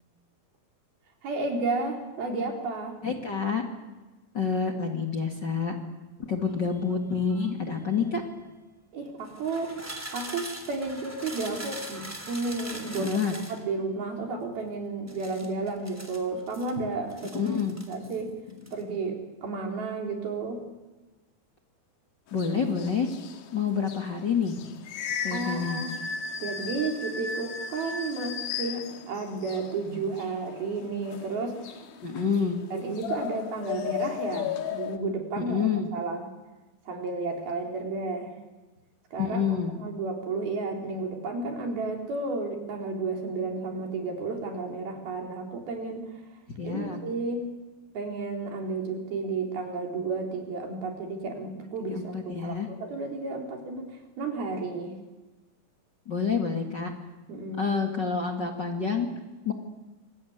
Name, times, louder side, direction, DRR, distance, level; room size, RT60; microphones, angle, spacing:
voice 1, 1.2-3.0 8.9-9.8 10.1-13.1 13.5-17.5 17.9-18.3 18.7-20.6 25.3-26.0 26.4-31.8 32.7-35.7 35.9-36.2 36.9-38.3 39.1-39.4 39.8-46.1 46.6-47.5 47.9-55.0 57.3-57.7, right 3 dB, 80° right, 2 dB, 5.9 m, -32 dB
voice 2, 3.0-3.6 4.3-5.8 6.2-8.2 12.9-13.3 17.3-17.8 22.3-23.1 23.5-24.6 25.2-25.8 32.0-32.6 35.4-35.9 39.2-39.7 46.6-47.0 51.9-52.7 56.1-56.9 57.6-59.1 59.4-59.5, left 6 dB, 35° left, 3 dB, 2.4 m, -28 dB
sound 1, 6.4-8.4 9.2-13.6 15.1-16.7 17.1-18.2 18.5-18.8, right 1 dB, 5° right, 2.7 m, -42 dB
sound 2, 22.3-35.0, left 7 dB, 85° left, 3.5 m, -36 dB
26.5 x 23.0 x 9.7 m, 1.2 s
omnidirectional pair, 4.3 m